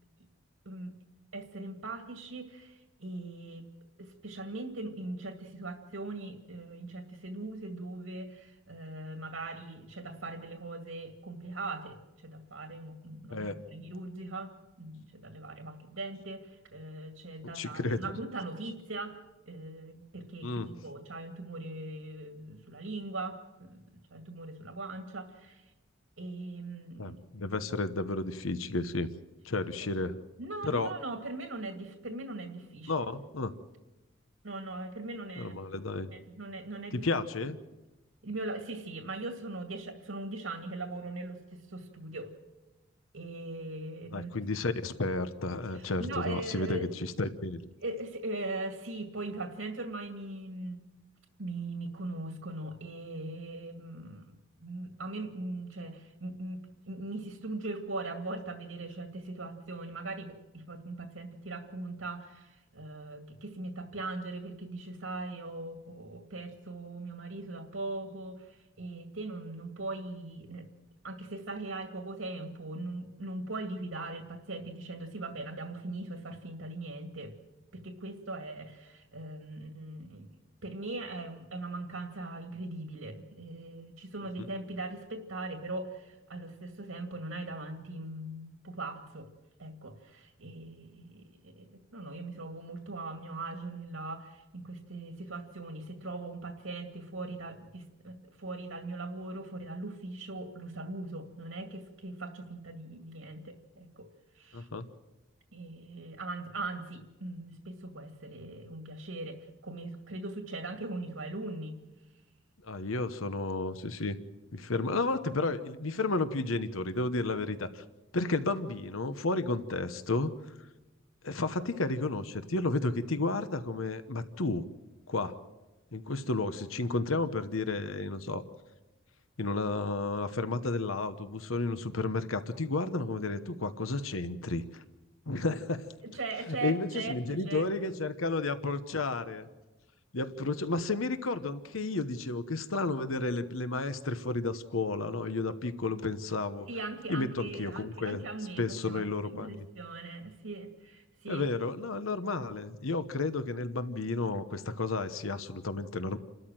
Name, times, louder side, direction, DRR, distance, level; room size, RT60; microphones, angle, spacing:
voice 1, 1.3-3.7 4.0-14.5 14.8-19.2 19.5-23.8 24.1-25.7 26.2-27.2 30.4-32.9 34.4-35.6 36.1-37.1 38.2-42.3 43.1-44.3 45.7-46.9 47.8-50.8 51.4-54.3 54.6-70.7 71.0-77.3 77.7-80.3 80.6-89.3 89.6-104.1 104.3-104.7 105.5-111.8 136.1-137.7 146.7-149.1 149.4-151.5, right 2 dB, 80° right, 4 dB, 2.2 m, -40 dB
voice 2, 17.5-18.1 20.4-20.8 27.0-29.1 29.4-30.2 30.6-30.9 32.9-33.5 35.4-36.1 36.9-37.6 44.1-47.6 104.5-104.9 112.6-114.2 114.5-117.8 118.1-120.3 121.2-124.6 125.1-125.4 125.9-128.4 129.4-134.8 135.3-135.9 136.5-139.5 140.1-146.7 147.1-148.3 148.6-149.6 151.3-156.2, left 3 dB, 90° left, 11 dB, 1.1 m, -32 dB
29.5 x 13.0 x 7.7 m, 1.1 s
head